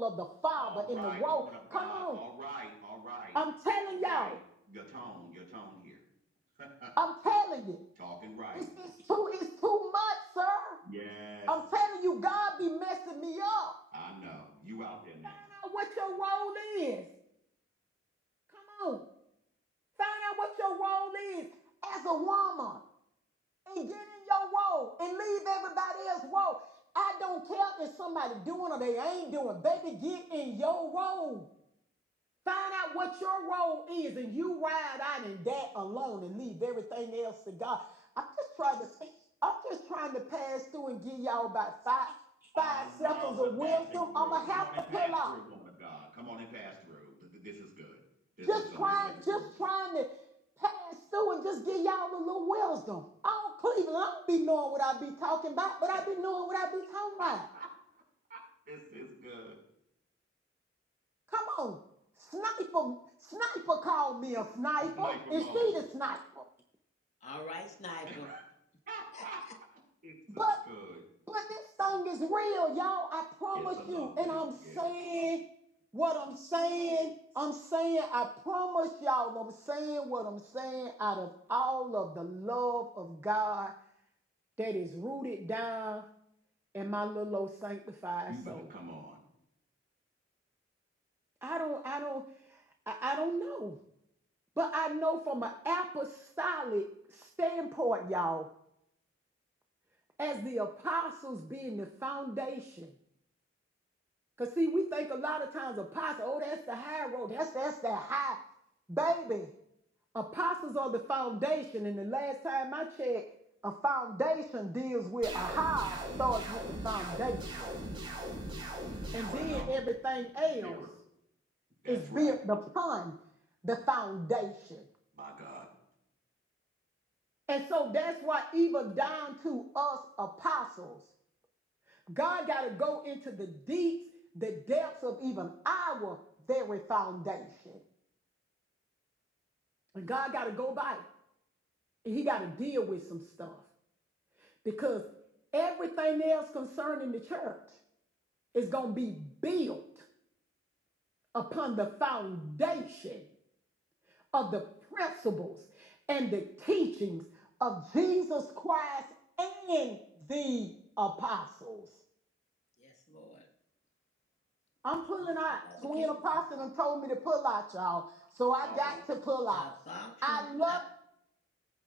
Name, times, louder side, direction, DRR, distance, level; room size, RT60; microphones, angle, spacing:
voice 1, 0.0-1.4 1.7-2.2 3.3-4.4 7.0-7.8 8.5-10.8 11.5-13.8 15.2-17.1 18.5-19.0 20.0-21.4 21.8-22.8 23.7-26.6 26.9-31.4 32.5-37.9 38.2-38.9 39.4-42.1 42.6-44.7 44.9-45.3 48.5-50.1 50.6-57.5 61.3-61.8 62.2-62.9 63.2-66.4 70.4-70.6 71.3-75.4 75.9-83.7 84.6-86.0 86.7-88.6 91.4-92.2 92.9-93.8 94.6-98.5 100.2-102.9 104.4-108.4 108.9-109.5 110.1-113.2 113.6-117.8 119.1-120.8 121.9-123.1 123.6-124.8 127.5-131.0 132.1-134.0 134.3-136.2 136.5-137.8 139.9-141.0 142.0-143.6 144.6-145.1 145.5-147.6 148.5-150.0 151.3-153.2 154.3-154.6 154.9-157.2 157.6-159.0 159.4-160.0 160.3-161.8 164.8-168.0 168.3-169.7 170.2-170.8, right 1 dB, 15° right, 3 dB, 0.7 m, -33 dB
voice 2, 0.6-3.4 3.9-4.4 4.7-6.0 6.6-6.9 8.0-8.7 10.9-11.5 13.9-15.4 42.5-48.0 48.4-49.5 57.2-57.7 58.3-58.4 58.7-59.6 64.4-64.5 64.8-65.8 68.1-68.4 68.9-69.4 70.0-71.0 73.5-74.9 88.3-89.2 119.2-119.8 120.1-120.9 121.8-122.4 125.1-125.7 168.6-169.0, right 2 dB, 50° right, -1 dB, 5.5 m, -45 dB
voice 3, 67.2-68.3 69.1-69.5 162.8-163.5 165.2-165.3 165.6-166.4 169.5-170.8, left 2 dB, 40° left, 3 dB, 1.6 m, -46 dB
sound 1, 115.2-119.6, right 1 dB, 30° right, 5.0 m, -39 dB
21.5 x 9.1 x 2.5 m, 0.76 s
head